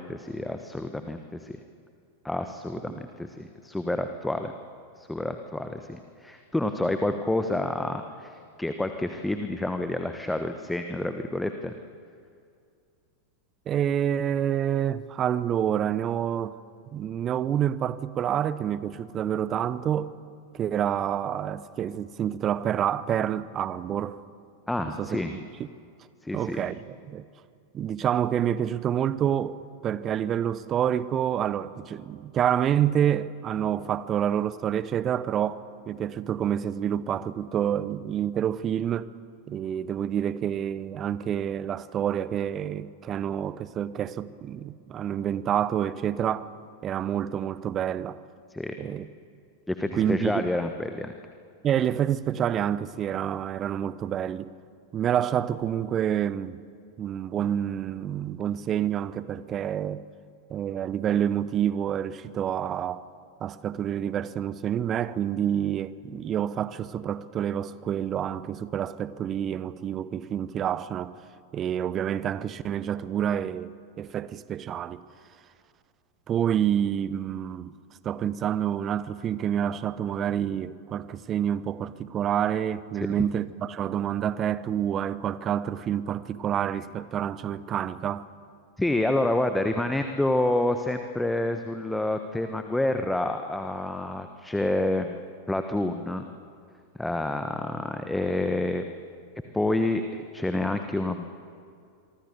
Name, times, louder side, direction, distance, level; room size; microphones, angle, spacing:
voice 1, 0.0-1.6 2.2-4.5 5.0-11.7 24.7-25.3 26.2-26.6 48.5-48.7 49.7-51.1 88.8-95.2 95.5-96.2 97.0-98.9 99.5-101.3, left 1 dB, 5° left, 1.2 m, -28 dB
voice 2, 13.7-16.6 16.9-20.1 20.5-24.2 25.0-25.7 26.3-27.2 27.7-29.6 29.8-39.1 39.5-46.5 46.8-48.2 48.8-49.1 49.9-50.4 51.6-54.5 54.9-56.6 57.0-60.0 60.5-63.1 63.4-71.1 71.5-73.7 74.0-75.0 76.3-77.7 78.0-88.3, right 9 dB, 30° right, 0.9 m, -28 dB
26.0 x 24.0 x 7.1 m
figure-of-eight pair, 90°, 0 cm